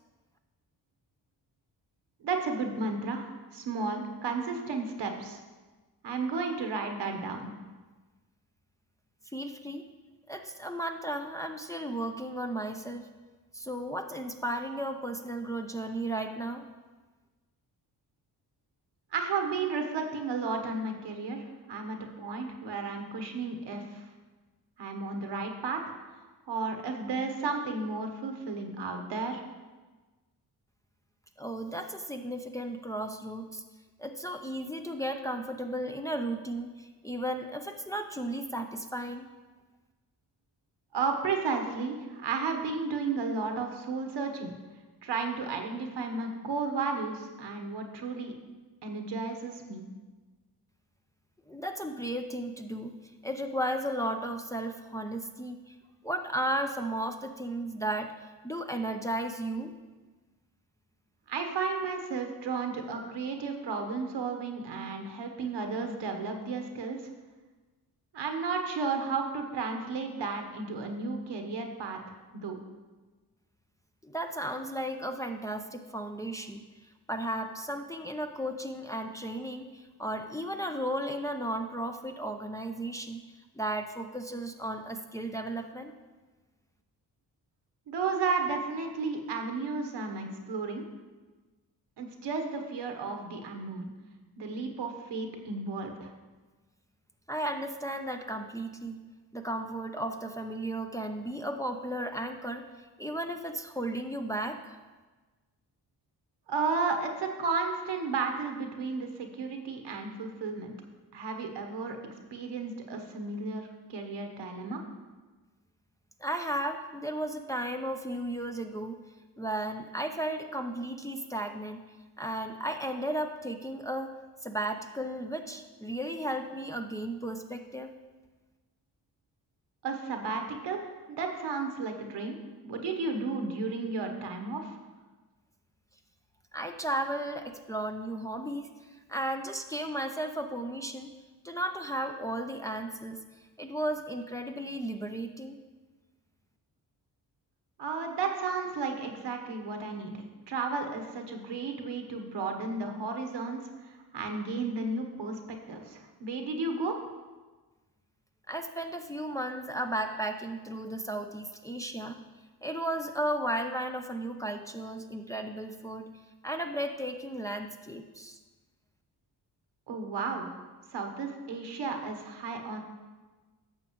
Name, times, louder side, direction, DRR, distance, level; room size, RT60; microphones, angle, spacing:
voice 1, 2.2-3.3 3.5-5.4 6.0-7.5 19.1-24.0 24.8-25.8 26.5-29.4 40.9-44.5 45.0-48.3 48.8-49.9 61.3-67.0 68.1-72.0 72.3-72.6 87.9-90.8 92.0-93.9 94.4-96.1 106.5-110.7 111.1-112.0 112.3-114.8 129.8-130.8 131.1-134.8 147.8-150.1 150.5-156.9 169.9-170.5 170.9-172.8, right 4 dB, 70° right, 5 dB, 1.2 m, -33 dB
voice 2, 9.3-9.8 10.3-13.1 13.5-16.7 31.4-33.6 34.0-39.3 51.5-55.7 56.0-59.7 74.0-76.6 77.1-83.2 83.5-85.9 97.3-99.0 99.3-104.8 116.2-119.0 119.4-121.8 122.2-124.1 124.4-127.9 136.5-138.7 139.1-141.1 141.4-143.2 143.6-145.6 158.5-162.2 162.6-166.1 166.4-168.4, right 1 dB, 5° left, 4 dB, 0.6 m, -34 dB
11.5 x 6.9 x 3.1 m, 1.3 s
supercardioid pair, 50°, 43 cm